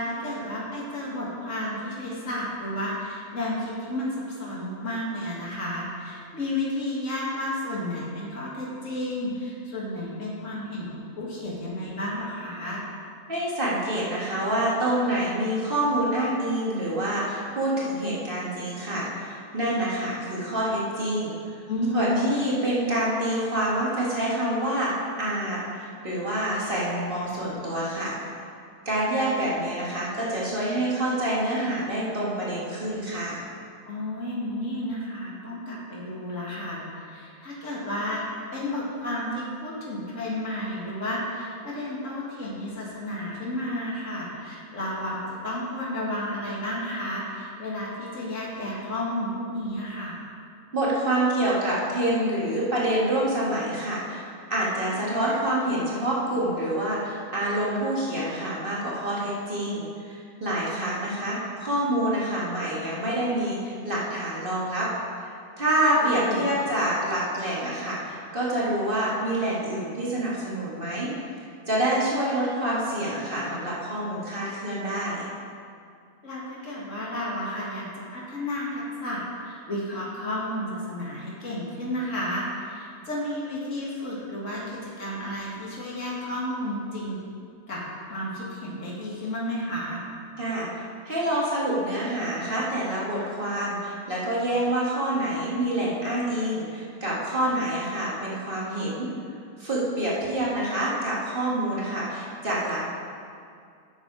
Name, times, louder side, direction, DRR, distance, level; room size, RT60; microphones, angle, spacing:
voice 1, 0.0-12.8 21.7-22.3 33.9-38.2 38.5-50.2 66.0-66.5 76.2-87.2 87.7-87.8 88.1-90.0, left 1 dB, 60° left, -4 dB, 2.1 m, -32 dB
voice 2, 13.3-21.6 21.9-24.9 25.2-28.2 28.9-33.4 50.7-54.2 54.5-64.9 65.2-65.3 65.6-71.1 71.7-75.3 90.4-99.1 99.6-102.8, right 1 dB, 40° right, -6 dB, 1.7 m, -27 dB
8.0 x 6.5 x 5.2 m, 2.3 s
omnidirectional pair, 1.5 m